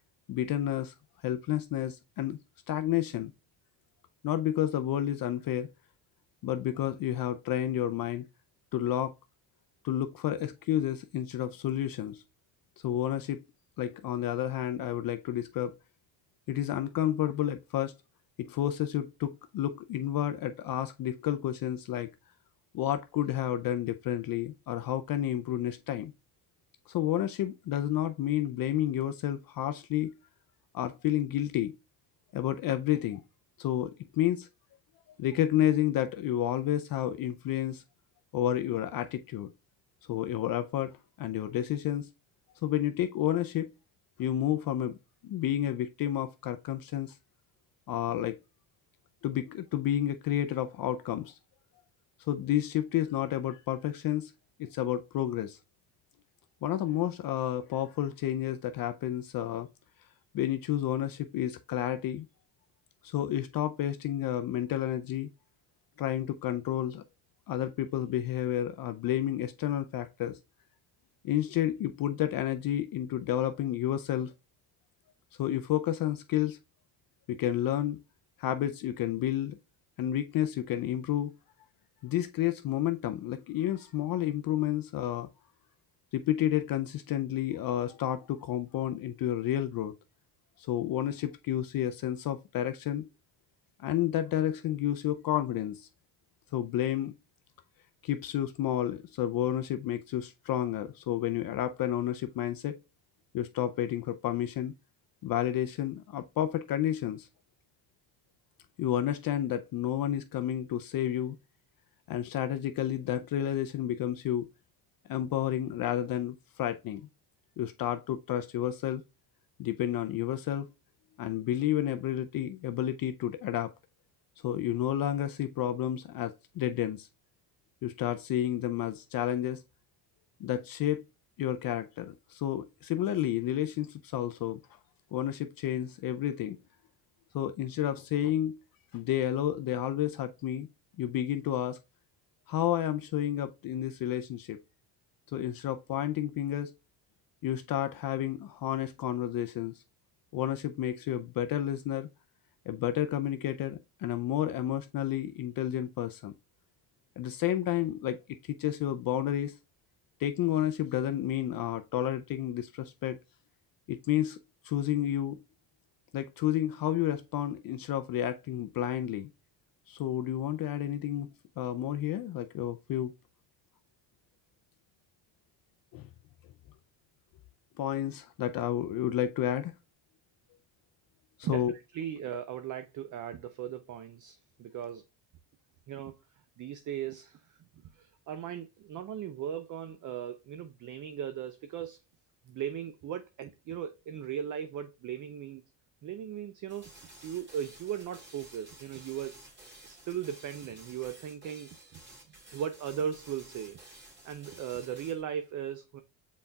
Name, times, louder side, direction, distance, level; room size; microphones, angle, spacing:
voice 1, 0.3-0.9 1.2-2.4 2.7-3.3 4.2-5.7 6.4-8.3 8.7-9.1 9.8-12.2 12.8-13.4 13.8-15.8 16.5-17.9 18.4-22.1 22.7-26.1 26.9-30.2 30.7-31.8 32.3-33.2 33.6-34.5 35.2-37.8 38.3-39.5 40.1-42.1 42.6-43.7 44.2-45.0 45.2-47.1 47.9-48.4 49.2-51.4 52.3-54.3 54.6-55.6 56.6-59.7 60.3-62.3 63.0-65.3 66.0-67.0 67.5-70.4 71.2-74.3 75.4-76.6 77.3-78.0 78.4-79.6 80.0-81.3 82.0-85.3 86.1-90.0 90.6-93.1 93.8-95.9 96.5-97.1 98.0-102.8 103.3-104.7 105.2-107.3 108.8-111.4 112.1-114.5 115.1-117.1 117.6-119.0 119.6-120.7 121.2-123.7 124.4-127.1 127.8-129.6 130.4-131.0 131.4-134.6 135.1-136.6 137.3-138.6 138.9-140.7 141.0-141.8 142.5-144.6 145.3-146.7 147.4-149.7 150.3-152.1 152.7-156.3 157.2-159.6 160.2-163.2 163.9-164.4 164.6-165.4 166.1-169.3 169.9-171.3 171.6-173.1 175.9-176.1 177.8-179.7 181.4-181.7, left 12 dB, 50° left, 0.5 m, -30 dB
voice 2, 181.4-185.0 185.9-186.1 186.6-187.4 188.0-192.0 192.5-195.6 196.0-196.9 197.2-199.4 199.8-202.0 202.5-203.8 204.2-206.0, right 9 dB, 40° right, 0.5 m, -37 dB
sound 1, 196.7-205.2, right 1 dB, 20° right, 2.2 m, -53 dB
5.5 x 4.2 x 2.3 m
cardioid pair, 100°, 48 cm